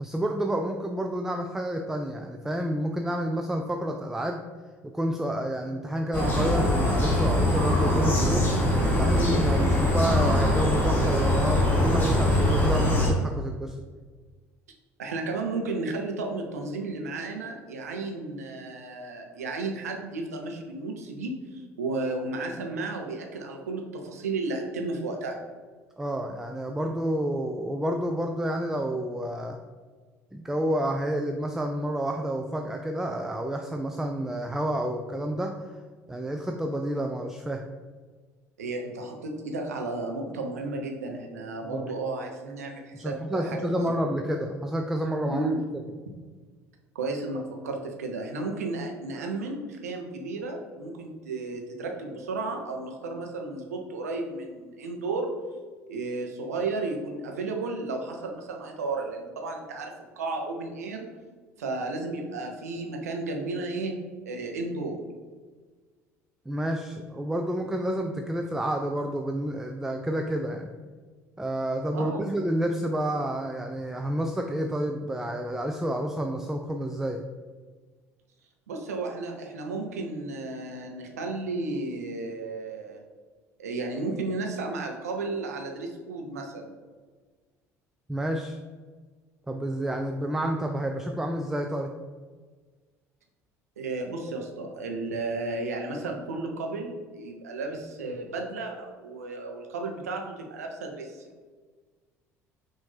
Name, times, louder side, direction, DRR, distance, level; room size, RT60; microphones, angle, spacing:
voice 1, 0.0-4.4 4.8-8.5 8.9-13.8 26.0-29.6 30.3-35.7 36.1-37.6 41.6-41.9 43.0-45.8 66.5-70.7 71.4-77.2 88.1-88.6 89.5-92.0, right 1 dB, 5° right, 3 dB, 0.3 m, -29 dB
sound 1, 6.1-13.1, left 1 dB, 20° left, 1.5 m, -23 dB
voice 2, 15.0-25.4 38.6-44.0 45.3-45.6 46.9-55.3 55.9-61.1 61.6-64.0 64.2-65.0 71.9-72.5 78.7-83.0 83.6-86.7 93.8-101.4, right 3 dB, 75° right, 2 dB, 0.6 m, -33 dB
5.4 x 2.6 x 3.5 m, 1.4 s
figure-of-eight pair, 60°, 8 cm